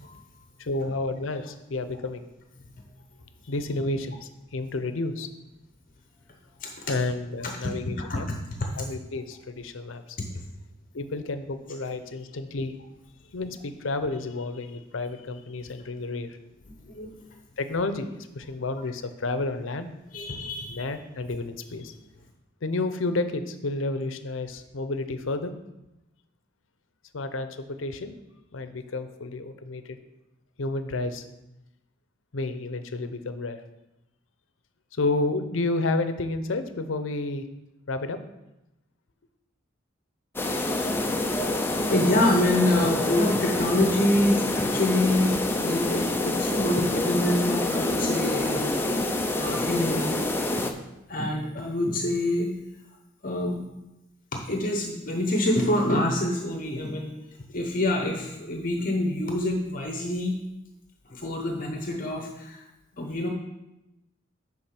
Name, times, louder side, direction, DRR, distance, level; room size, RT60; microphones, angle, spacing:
voice 1, 0.6-2.2 3.5-5.3 6.9-8.3 8.8-10.2 10.9-12.7 13.3-16.4 17.6-18.1 18.3-19.9 20.7-21.9 22.6-25.5 27.1-28.1 28.5-30.0 30.6-31.2 32.3-33.6 35.0-37.5 37.9-38.2, left 2 dB, 85° left, 10 dB, 0.7 m, -30 dB
voice 2, 8.1-8.8 16.7-17.1 20.1-20.8 41.9-48.8 49.3-50.2 50.6-50.7 51.1-52.5 53.2-53.6 54.3-57.1 57.5-60.4 61.1-62.6 63.0-63.3, left 1 dB, 45° left, 2 dB, 0.8 m, -26 dB
sound 1, 40.4-50.7, left 2 dB, 10° left, 0.5 m, -26 dB
10.0 x 3.7 x 5.9 m, 0.94 s
head